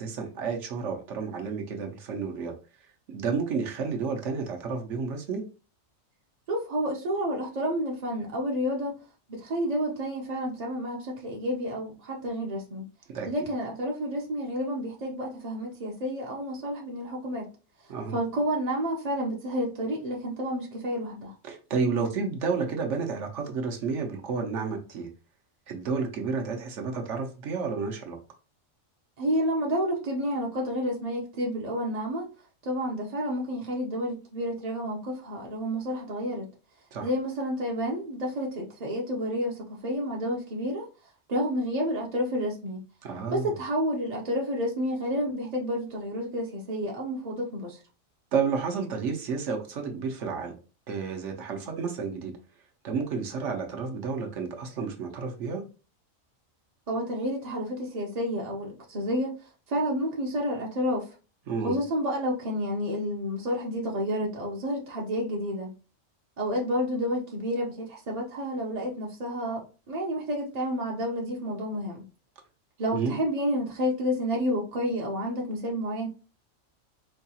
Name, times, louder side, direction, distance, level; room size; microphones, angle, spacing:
voice 1, 0.0-2.5 3.1-5.5 13.1-13.5 17.9-18.2 21.4-25.1 25.7-28.2 36.9-37.1 43.0-43.5 48.3-50.5 50.9-52.4 52.8-55.6 61.5-61.8 72.9-73.1, right 5 dB, 70° right, 1.0 m, -31 dB
voice 2, 6.5-8.9 9.3-12.9 13.2-17.5 18.1-21.3 29.2-32.3 32.6-36.5 37.0-40.9 41.3-42.8 43.3-47.8 56.9-59.3 59.7-61.1 61.6-65.7 66.4-72.0 72.8-76.1, equal, 45° right, 0.6 m, -30 dB
4.6 x 2.3 x 2.7 m
omnidirectional pair, 1.3 m